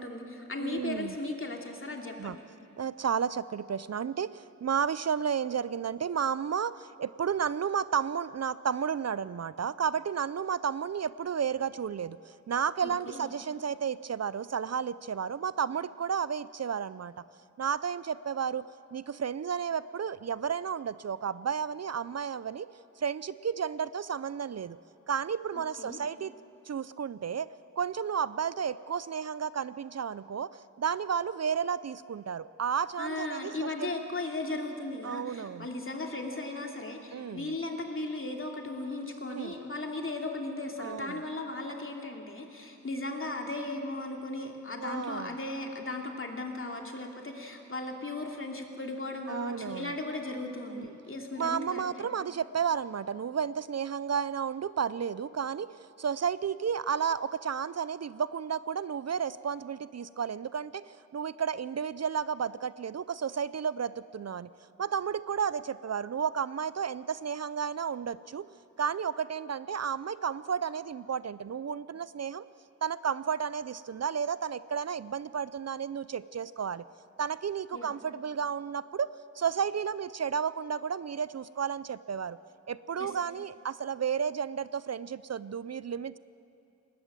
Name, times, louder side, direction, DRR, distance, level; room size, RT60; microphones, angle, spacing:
voice 1, 0.0-2.4 12.8-13.3 25.8-26.0 33.0-51.8 77.7-77.9 83.0-83.1, left 2 dB, 40° left, 2 dB, 2.8 m, -37 dB
voice 2, 0.6-1.1 2.2-2.4 2.8-17.1 17.6-18.6 18.9-22.7 23.0-24.8 25.1-26.3 26.7-27.5 27.8-33.9 35.0-35.7 37.1-37.5 39.3-39.5 40.8-41.2 44.8-45.3 49.3-49.9 50.7-50.9 51.4-55.7 56.0-64.5 64.8-68.5 68.8-72.5 72.8-76.9 77.2-79.1 79.4-82.4 82.7-86.2, right 7 dB, 55° right, 17 dB, 0.5 m, -32 dB
19.5 x 19.0 x 7.6 m, 2.7 s
cardioid pair, 55°, 31 cm